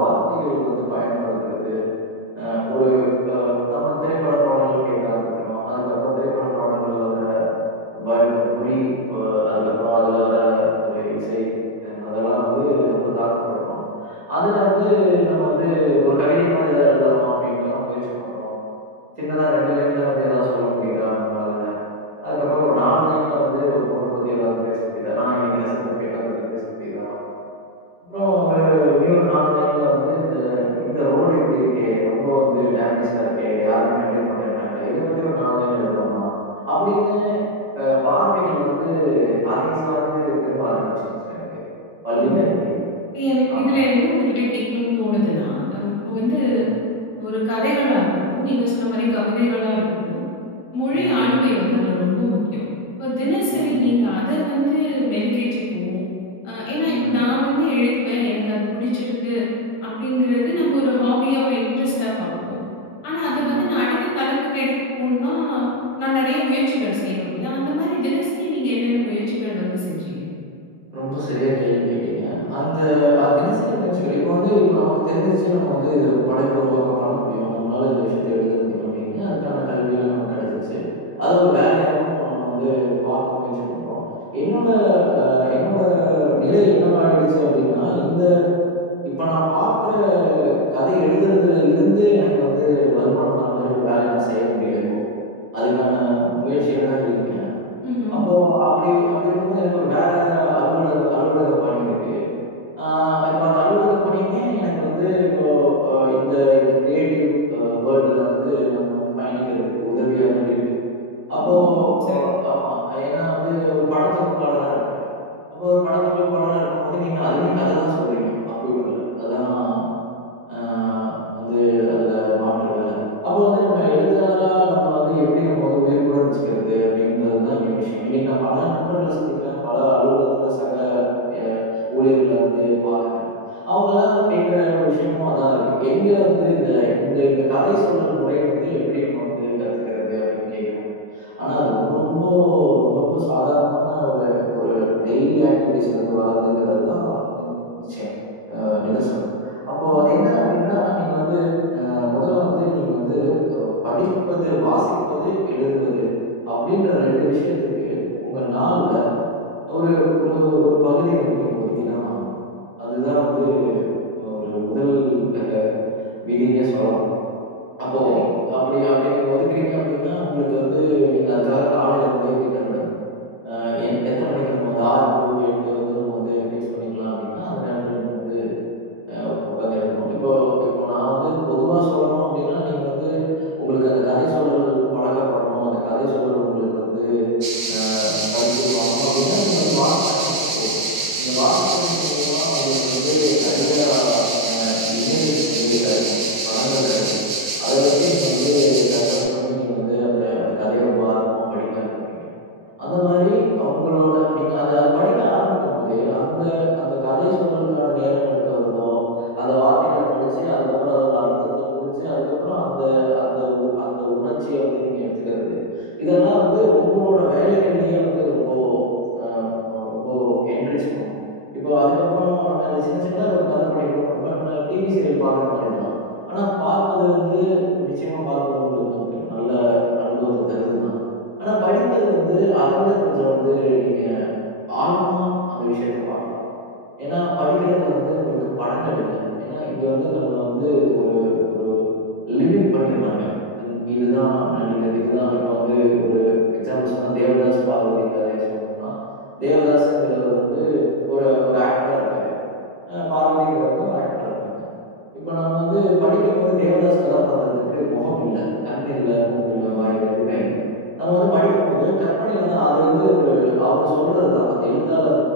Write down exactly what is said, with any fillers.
வார்த்தைகள் வந்து பயன்படுத்துறது, அ ஒரு அ நம்ம திரைப்பட பாடல்கள் கேட்க ஆரம்பிக்கிறோம். அதுக்கப்புறம் திரைப்பட பாடல்கள்ல வர வரி மொழி, அ அதுக்கப்புறம் அதுல வர ஒரு இசை, அ அதெல்லாம் வந்து ரொம்ப தாக்கப்படுறோம். அதுல வந்து நம்ம வந்து ஒரு கவிதை மாரி ஏதாவது எழுதலாமா அப்படின்ட்டுலாம் முயற்சி பண்றோம். சின்னதா ரெண்டு லைன்ல வந்து ஏதாவது சொல்ல முடியுதா நம்மளால? அதுக்கப்புறம் ஒரு நாலு லைன்ல வந்து ஒரு பொண்ண பத்தி ஏதாவது பேச முடியுதா? நான் இன்னைக்கு ரசித்த பெண்ண பத்தி பேச முடியுதா? அப்புறம் ஒரு இன்னொரு நாலு லைன்ல வந்து இந்த இந்த ரோடு இப்படி இருக்கே! ரொம்ப வந்து டேமேஜ்டா இருக்கே! யாருமே கண்டுக்க மாட்டேன்றாங்களே! இத பத்தி ஒரு நாலு லைன் எழுதலாமா? அப்படின்னு அ பார்வைகள் வந்து அதை சார்ந்து திரும்ப ஆரம்பிச்சுருச்சு எனக்கு. ஓ! பள்ளியில எப்படி எனக்கு ஆமா. இதுல என்ன உங்ககிட்ட கேட்கணும்னு தோணுதுன்னா, அ இப்போ வந்து ஒரு கதைகளா இருக்கட்டும், நீங்க சொன்ன மாரி கவிதைகளா இருக்கட்டும், மொழி ம். ஆளுமை வந்து அதுல ரொம்ப முக்கியம். இப்போ தினசரி ம். நீங்க அத வந்து மெருகேற்றிக்கவும், அ ஏன்னா இப்ப ம். நான் வந்து எழுதுவேன், எனக்கு அது பிடிச்சிருக்கு அப்படிங்கிறது நம்ம ஒரு ஹாபியா, ஒரு இன்ட்ரெஸ்ட்டா பார்ப்போம். ஆனா அத வந்து ம். நான் அடுத்த தளத்துக்கு எடுத்துட்டு போணும்னா, நான் நெறைய முயற்சிகள் செய்யணும் இல்லையா? அந்த மாரி தினசரி நீங்க என்னென்ன முயற்சிகள் வந்து செஞ்சீங்க? ரொம்ப சரியா கேள்வி கேட்டீங்க. அந்த அ தினசரி முயற்சிகள் இப்ப வந்து இப்ப நமக்கு தெரிஞ்சிருச்சு நம்ம வந்து இத படைப்பூர்வமா பண்ண முடியும். நம்மளால இந்த விஷயத்த எழுத முடியும் அப்படின்னு. அதுக்கான கல்வியெல்லாம் நமக்கு கிடைச்சிருச்சு. அத ஒரு வேலையாவும் நம்ம வந்து பார்க்க முயற்சி பண்றோம். என்னோட அ என்னோட நிலை என்னவாயிடுச்சு அப்படின்னா, இந்த இப்ப நான் பார்க்குற கதை எழுதுறதுல இருந்து எனக்கு வந்து வருமானம் வர மாரி ஒரு வேலைய நான் செய்ய முடியல இப்போ. அதுக்கான முயற்சியில தான் இருக்கேன். ம்ஹ்ம். அப்போ அப்படி அப்படி இருக்கும்போது எனக்கு ஒரு வேற அலுவலக அலுவலக பணி இருக்கு. ஆ இப்போ அந்த அலுவலக பணியுமே எனக்கு வந்து இப்போ அ இந்த இந்த கிரியேட்டிவ் அ வேர்ல்டுல வந்து நம்ம வந்து பயணிக்கிறதுக்கு உதவியா தான் இருக்கு. ஓ! அப்போ அ சிறப்பு. ஆமா. ஏன்னா வந்து ஒரு படத்தொகுப்பாளரா இருக்கிறேன். அப்போ ஒரு படத்தொகுப்பாளரா இருக்கும்போது நீங்க அதுலயும் கத தான் சொல்றீங்க. அப்படி ஒண்ணும் இல்ல. அதான் ஆ வந்து அதுல மாற்று வேல. அப்போ வந்து நம்ம எழுத்தாளரா நம்மள வந்து எப்படி நம்ம வந்து உயிர்ப்புடன் வச்சுக்கிறது அப்படின்றது தான் இங்க விஷயம். இன்னைக்கு நான் பல நண்பர்கள சந்திக்கிறேன். பல அலுவலகத்துல சக எ ஊழியர்கள வந்து பார்க்குறேன். அவங்கலாம் கேட்கிற ஒரு விஷயமும் அதான் இருக்கு. எங்க வந்து இந்த இந்த இந்த கதை சொல்லல் முறை வந்து எப்படி நம்ம வந்து கத்துக்கிறது அப்படின்னு கேட்குறாங்க. ஆனா அது ரொம்ப ரொம்ப ரொம்ப ரொம்ப சாதாரணமான ஒரு ஒரு டெய்லி ஆக்டிவிட்டீஸ்ல இருந்து வர்றதுங்கிறது தான் ம் நிச்சயம். அ நிதர்சனம். அப்போ அது என்ன அப்டின்னா, நீங்க வந்து அ முதல்ல வந்து நீங்க வந்து அ படிப்பது, வாசிப்பது, எழுதுவது அப்டின்ற ரெண்டு விஷயத்துக்கு உங்க நாள்ல ஒரு ஒரு ஒரு பகுதிய வந்து நீங்க ஒதுக்கி தான் ஆகணும். அதுதான் வந்து ஒரு முதல் விதின்னே சொல்லலாம். அப்போ சரி. அப்படி அப்படி நீங்க ஒதுக்குறீங்க அப்டின்னா, உங்களுக்கு வந்து நீங்க அதுக்காக காலையில இருந்தே திட்டமிடணும். அ என் எத்தன மணிக்கு நம்ம வந்து ஆறு டூ எட்டு வந்து நம்ம வந்து ஃபிக்ஸ் பண்ணிக்கலாம் அப்டின்னா, அந்த நேரத்துல நீங்க வந்து அ உட்காந்து எழுதணும். இப்போ இப்போ நான் வந்து பொதுவா சொல்லணும் அப்டின்னா, நீங்க வந்து உங்களுக்கு அந்த கதை சொல்லல் பழக்கப்படணும். அந்த கதை சொல்லல் உங்களுக்கு வந்து அ பரிச்சயமாகணும் அப்டின்னா, நீங்க வந்து வாசிச்சா மட்டும் போதும். நீங்க வாசிப்பதன் மூலியமா உங்களுக்கு வந்து நெறைய அ இமேஜஸ் வந்து கிடைக்கும். படங்கள் கிடைக்கும். அத வச்சு நீங்க வந்து கற்பனை பண்ணி நீங்க வந்து அந்த அந்த கதைய ரொம்ப ஆர்வமா படிக்க ஆரம்பிப்பீங்க. அந்த மாரி உங்களோட நீங்க அத அத படிக்க ஆரம்பிக்கும்போதே, அந்த அந்த கதை சொல்லலுக்கான நேரம் எடுக்கிறதோ, அந்த வார்த்தைகள படிச்சு, அதுக்கப்புறம் அதோட அர்த்தத்த புரிஞ்சு, அதுக்கப்புறம் அந்த அந்த உ அந்த உணர்ச்சிய வந்து நீங்க எடுத்துக்கிறது. இதெல்லாம் வந்து உங்களோட வேலைகள்லயே வந்து ரொம்ப அ அ ரொம்ப என்ரிச் பண்ணும். இப்போ அதுக்கப்புறம் நம்ம இந்த சின்ன சின்னதா ஒரு கதை படிக்கிறோம். இப்ப நம்ம டிவி சீரியல் பார்க்குற மாரி தான். ஆனா பார்ப்பது வந்து நிச்சயமா பார்ப்பது உங்களுக்கு நமக்கு நல்ல அனுபவத்த தருது தான். ஆனா படிப்பது வந்து அத விட கொஞ்சம் வந்து நீங்க ஆழமா அந்த விஷயத்த பார்க்கலாம். ஏன்னா படிக்கிறதுல வந்து உங்களுக்கு படங்கள் இல்ல. ஏன்னா இங்க வந்து நம்மள வந்து ஒரு ஒரு லிமிட் பண்ணிடுறாங்க. ம் இதுதான் நடிகர். இதுதான் இப்ப வந்து ஒரு எக்ஸாம்பிள் சொன்னா தேவதாஸ், பார்வதி கதைய சொல்லணும்னா, தேவதாஸ்ங்கிறவர் வந்து ஒரு ஒரு ஆக்டரா இருக்காரு. அ பார்வதிங்கிறவங்க ஒரு ஆக்டரா இருக்காங்க. இப்ப நம்ம வந்து படிக்கும்போது தேவதாஸ் கதாபாத்திரத்துக்கு முகம் இல்ல. கண் இல்ல, மூக்கு இல்ல, ம்ஹ்ம். வாய் இல்ல, எதுவுமே இல்ல. நம்ம வந்து படிக்கும்போது கற்பனையில தான் அது வந்து ஒரு அவரு சொல்றது தான். அந்த எழுத்தாளர்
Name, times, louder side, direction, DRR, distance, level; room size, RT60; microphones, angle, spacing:
voice 1, 0.0-1.8 2.3-7.4 7.9-11.5 11.8-18.5 19.2-21.7 22.2-25.6 26.0-27.1 28.0-36.3 36.6-37.4 37.7-41.4 42.0-42.7 43.5-43.7 46.4-46.6 50.9-51.2 53.5-53.7 56.8-57.2 63.2-63.6 70.9-80.8 81.2-84.0 84.3-88.4 89.0-95.0 95.5-97.5 98.1-102.3 102.8-110.6 111.3-115.0 115.5-119.8 120.5-122.9 123.2-131.0 131.3-131.6 131.9-133.2 133.7-140.8 141.2-147.5 147.9-148.1 148.5-156.1 156.4-159.1 159.7-162.3 162.8-163.9 164.2-165.7 166.2-167.0 167.8-172.9 173.4-176.4 176.7-178.5 179.1-183.2 183.6-187.3 187.7-190.7 191.2-196.2 196.4-197.0 197.6-202.2 202.8-209.0 209.3-215.6 216.0-218.8 219.1-221.1 221.5-225.9 226.3-230.9 231.4-234.3 234.7-236.3 237.0-241.8 242.3-243.3 243.6-248.9 249.4-252.3 252.9-254.6 255.1-260.5 261.0-265.3, equal, 25° right, -12 dB, 1.0 m, -20 dB
voice 2, 42.1-42.5 43.1-46.7 47.2-50.2 50.7-52.6 53.0-56.0 56.4-59.4 59.8-62.6 63.0-65.7 66.0-70.3 97.8-98.2 111.4-112.2 149.9-150.3 168.1-168.2 259.6-259.8, left 1 dB, 80° left, -8 dB, 2.1 m, -22 dB
sound 1, 187.4-199.2, right 3 dB, 80° right, 0.9 m, -26 dB
4.3 x 3.6 x 2.4 m, 2.4 s
omnidirectional pair, 2.4 m